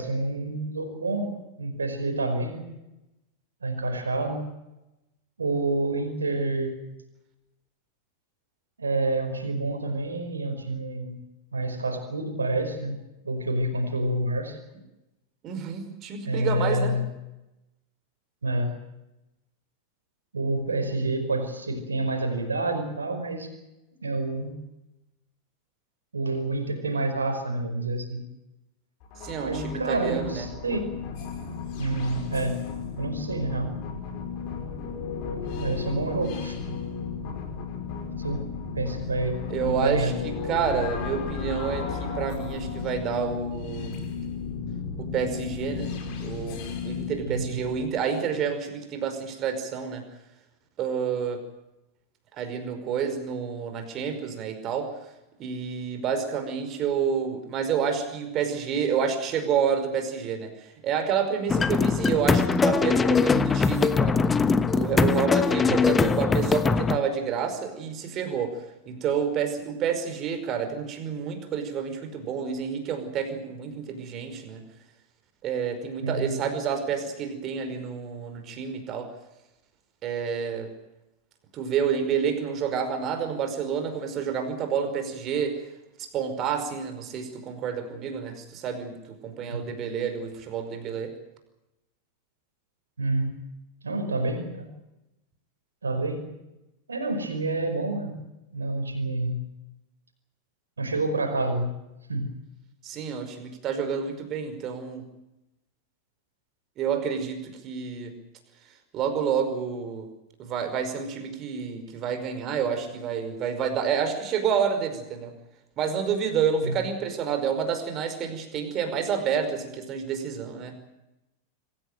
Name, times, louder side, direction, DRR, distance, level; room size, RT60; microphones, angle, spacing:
voice 1, 0.0-2.7 3.6-4.4 5.4-6.9 8.8-11.2 11.5-14.6 16.2-17.0 18.4-18.7 20.3-23.5 24.0-24.6 26.1-28.2 29.4-30.9 31.8-32.6 33.0-33.8 35.5-36.8 38.1-40.1 47.2-47.6 76.0-76.3 89.5-89.6 93.0-93.4 93.8-94.7 95.8-96.2 96.9-98.1 98.5-99.4 100.8-101.7 102.1-102.3 116.6-116.8, right 2 dB, 75° right, 4 dB, 5.1 m, -28 dB
voice 2, 15.4-17.0 29.2-30.5 39.5-40.1 40.5-44.0 45.0-45.9 46.2-50.0 50.8-51.4 52.4-54.9 55.4-64.2 64.7-68.6 68.9-74.6 75.4-79.1 80.0-80.7 81.5-85.6 86.0-91.1 102.8-105.0 106.8-108.1 108.9-110.1 110.4-115.3 115.8-120.7, right 7 dB, 35° right, 8 dB, 5.2 m, -29 dB
sound 1, 29.0-47.9, left 6 dB, 45° left, 5.3 m, -34 dB
sound 2, 61.5-67.0, left 5 dB, 15° left, 1.2 m, -22 dB
26.0 x 15.5 x 9.0 m, 0.94 s
figure-of-eight pair, 90°, 0 cm